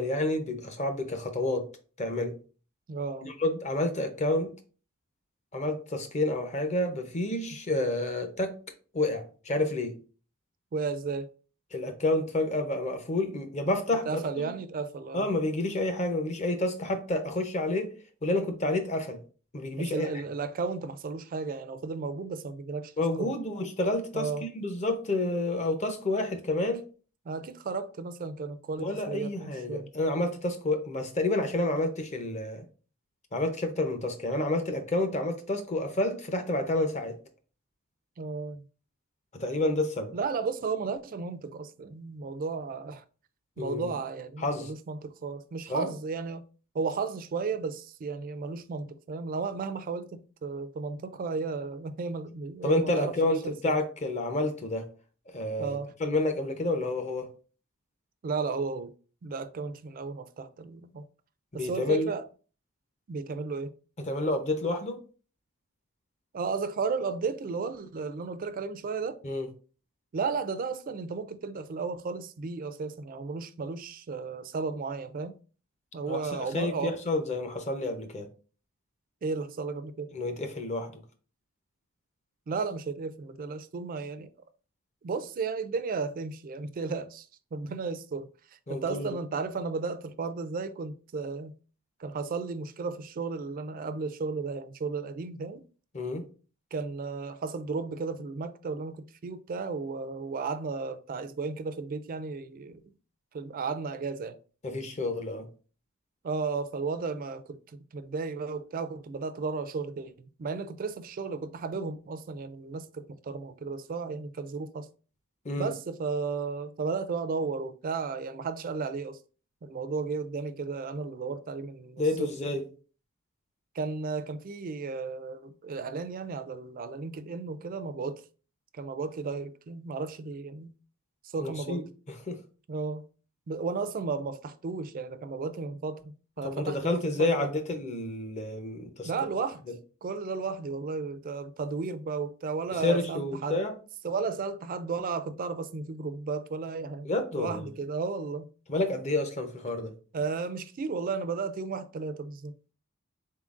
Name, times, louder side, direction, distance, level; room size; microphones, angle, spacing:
voice 1, 0.0-1.7 2.0-2.3 3.2-4.5 5.5-8.5 8.9-10.0 11.7-14.2 15.1-17.9 18.2-19.2 19.5-20.1 23.0-26.8 28.8-32.6 33.3-37.2 39.3-40.1 43.6-43.9 44.4-44.7 45.7-45.9 52.6-54.9 55.3-57.3 61.5-62.1 64.1-65.0 69.2-69.5 76.1-78.3 80.1-81.0 88.7-89.2 95.9-96.2 104.6-105.5 115.4-115.7 122.0-122.6 131.4-131.8 132.3-132.4 136.4-139.1 142.7-143.7 147.0-147.7 148.7-149.9, left 2 dB, 35° left, 0.7 m, -29 dB
voice 2, 2.9-3.3 10.7-11.3 13.9-15.3 19.8-23.3 24.1-24.5 27.3-29.9 38.2-38.6 40.1-43.0 43.6-46.4 46.7-53.8 55.6-55.9 58.2-58.9 59.2-61.0 61.5-62.2 63.1-63.7 66.3-69.2 70.1-75.4 75.9-77.0 79.2-80.1 82.5-84.3 85.0-88.3 88.7-91.5 92.0-95.6 96.7-102.8 103.3-104.4 106.2-110.1 110.4-114.9 115.6-119.2 119.6-122.6 123.7-128.2 128.7-130.7 131.3-131.8 132.7-133.1 133.5-137.5 139.0-139.6 140.0-143.6 144.0-147.1 147.4-148.5 150.1-152.5, right 4 dB, 40° right, 0.4 m, -34 dB
3.8 x 3.7 x 2.4 m
head